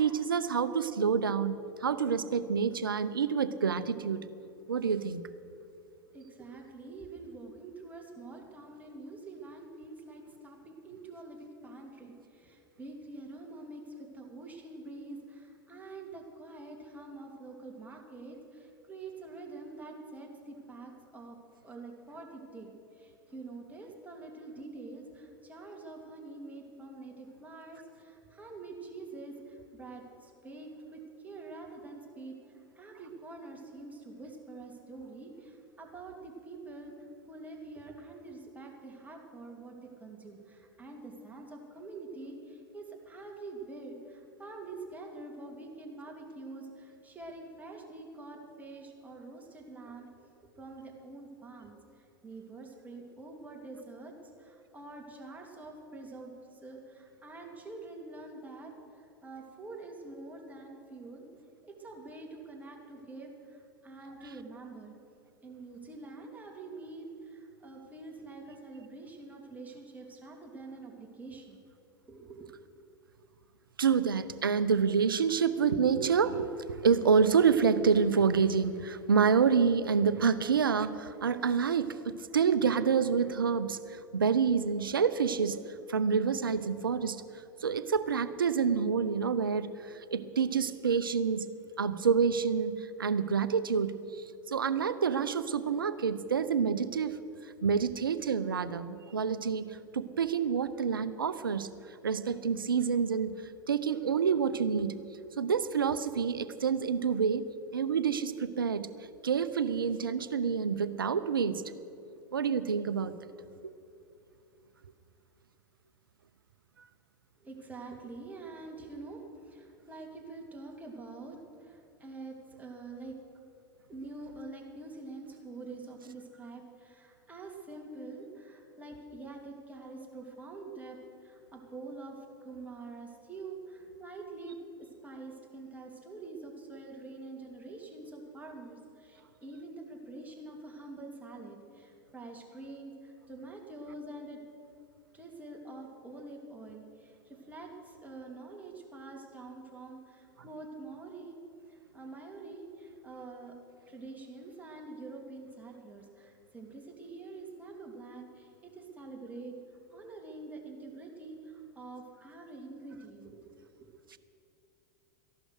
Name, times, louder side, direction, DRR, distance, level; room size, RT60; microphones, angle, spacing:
voice 1, 0.0-4.3 4.7-5.2 73.8-85.6 85.9-87.2 87.6-91.5 91.8-94.0 94.5-97.2 97.6-101.7 102.0-103.3 103.7-105.0 105.4-107.4 107.7-108.9 109.2-111.6 112.3-113.1 113.6-113.7, right 6 dB, 85° right, 14 dB, 0.7 m, -28 dB
voice 2, 6.1-50.1 50.5-61.3 61.6-65.0 65.4-71.6 72.1-72.5 117.4-123.2 123.9-144.4 145.1-151.4 151.7-153.6 153.9-159.6 159.9-164.2, right 3 dB, 15° right, 0 dB, 2.6 m, -46 dB
14.5 x 11.5 x 6.5 m, 2.7 s
hypercardioid pair, 90°, 11 cm